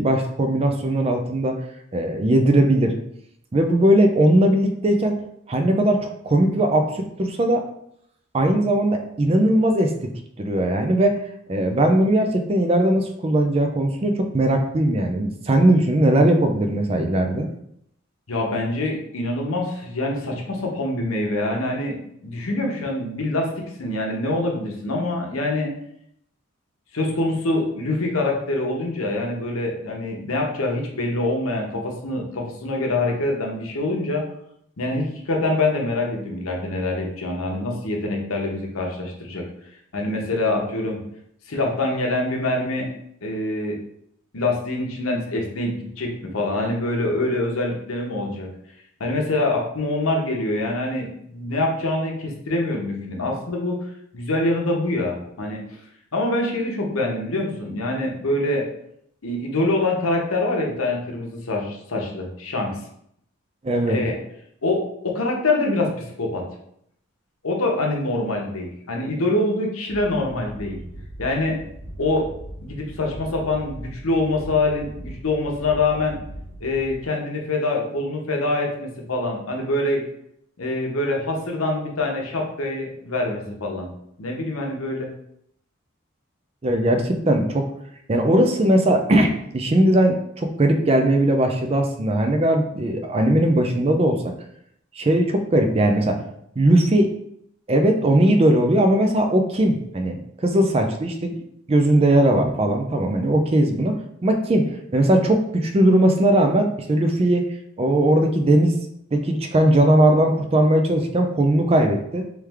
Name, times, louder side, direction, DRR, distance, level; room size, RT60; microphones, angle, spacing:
voice 1, 0.0-1.6 1.9-2.9 3.5-5.2 5.5-7.6 8.3-9.9 10.4-11.2 11.5-17.5 63.6-64.0 86.6-87.6 88.1-94.2 94.9-96.2 96.6-97.1 97.7-100.2 100.4-101.4 101.7-107.5 107.8-108.7 109.1-112.3, right 1 dB, 30° right, 5 dB, 0.4 m, -19 dB
voice 2, 18.3-22.0 22.2-25.7 26.9-34.2 34.8-39.4 39.9-41.0 41.5-42.9 43.2-43.8 44.3-48.5 49.0-53.8 54.1-55.6 56.1-58.6 59.2-62.8 63.9-64.2 64.6-66.4 67.4-70.8 71.2-71.6 72.0-72.3 72.6-76.2 76.6-80.0 80.6-83.9 84.2-85.1, left 2 dB, 85° left, 0 dB, 0.9 m, -25 dB
sound 1, 69.9-77.0, right 1 dB, 55° right, 1.0 m, -39 dB
3.2 x 3.2 x 3.4 m, 0.72 s
head